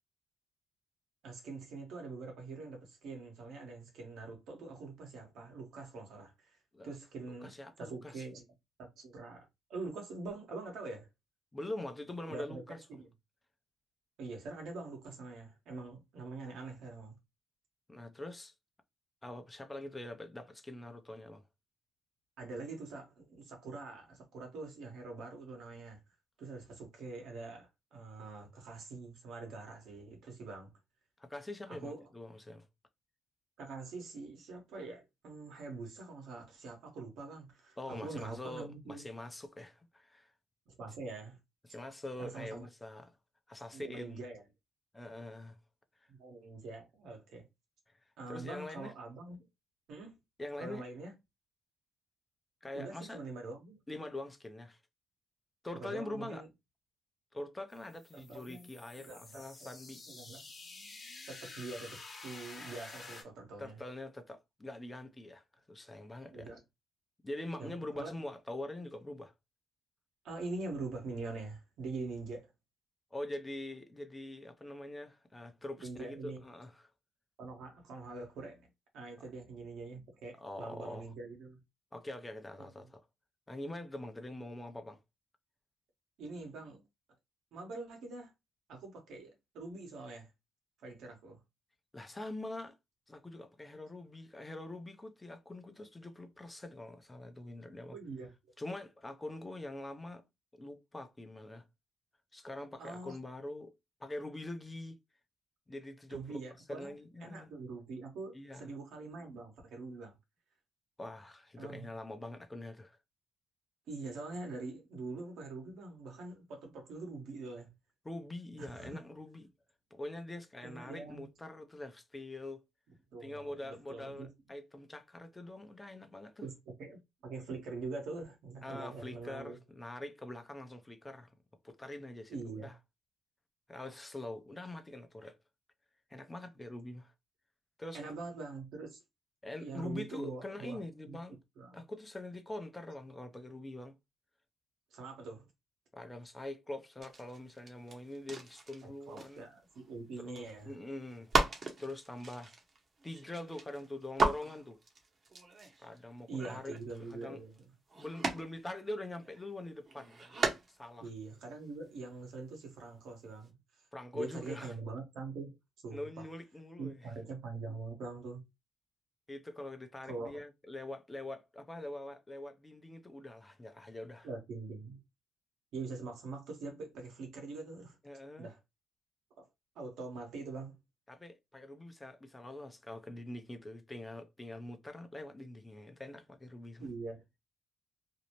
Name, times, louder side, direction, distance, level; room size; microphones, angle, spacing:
voice 1, 1.2-6.6 6.8-7.5 7.8-8.4 8.8-11.1 12.3-13.1 14.2-17.2 22.4-26.0 26.4-30.7 31.7-32.0 33.6-39.0 40.7-41.4 42.2-42.6 43.7-44.4 46.1-47.5 48.2-49.5 49.9-50.2 50.6-51.1 52.7-53.8 55.8-56.5 58.1-58.7 59.0-59.7 60.1-60.4 61.3-63.8 66.3-66.6 67.6-68.1 70.2-72.5 75.8-76.4 77.4-78.7 78.9-81.6 82.8-82.9 86.2-86.8 87.5-88.3 88.7-90.3 90.8-91.4 97.9-98.3 102.8-103.2 106.1-106.9 107.2-110.2 111.6-111.9 113.9-117.7 118.6-119.0 120.6-121.3 123.1-124.3 126.4-129.6 132.3-132.7 137.9-139.0 139.6-140.8 141.1-141.2 141.6-141.8 144.9-145.5 148.8-150.7 156.3-157.7 161.0-163.5 164.1-165.6 165.8-166.3 166.8-168.4 170.1-170.4 174.2-175.0 175.7-178.0 178.4-178.6 179.4-179.5 179.7-180.8 186.8-187.4, right 3 dB, 80° right, 1.0 m, -44 dB
voice 2, 7.4-8.2 11.5-12.8 17.9-18.5 19.2-21.4 31.2-32.7 37.8-40.3 41.7-43.1 43.5-44.2 44.9-45.6 48.3-48.9 50.4-50.8 52.6-53.2 53.9-54.8 55.6-56.4 57.3-60.0 63.6-66.5 67.2-69.3 73.1-76.9 80.4-81.0 81.9-83.1 83.5-85.0 91.9-92.8 93.1-98.0 98.6-100.2 100.5-101.6 102.3-103.7 104.0-105.0 105.7-106.4 106.7-107.5 108.3-108.7 111.0-113.0 118.0-119.5 119.9-122.6 123.2-126.4 128.6-131.3 131.6-132.8 133.7-135.4 136.1-137.1 137.8-138.0 139.4-141.4 141.7-143.9 145.9-149.5 150.2-151.3 151.8-152.5 153.0-154.8 155.8-156.7 157.1-157.4 158.0-160.4 160.7-161.1 163.9-164.7 165.9-167.0 169.3-174.3 178.0-178.5 181.1-186.8, left 1 dB, 15° left, 0.5 m, -44 dB
sound 1, 57.7-63.2, left 3 dB, 40° left, 1.0 m, -50 dB
sound 2, 147.0-150.7 151.1-158.6 158.9-159.5 159.8-161.0 161.3-161.4 161.6-162.2 163.4-163.5, right 3 dB, 40° right, 0.8 m, -37 dB
2.6 x 2.0 x 2.9 m
cardioid pair, 90°, 0 cm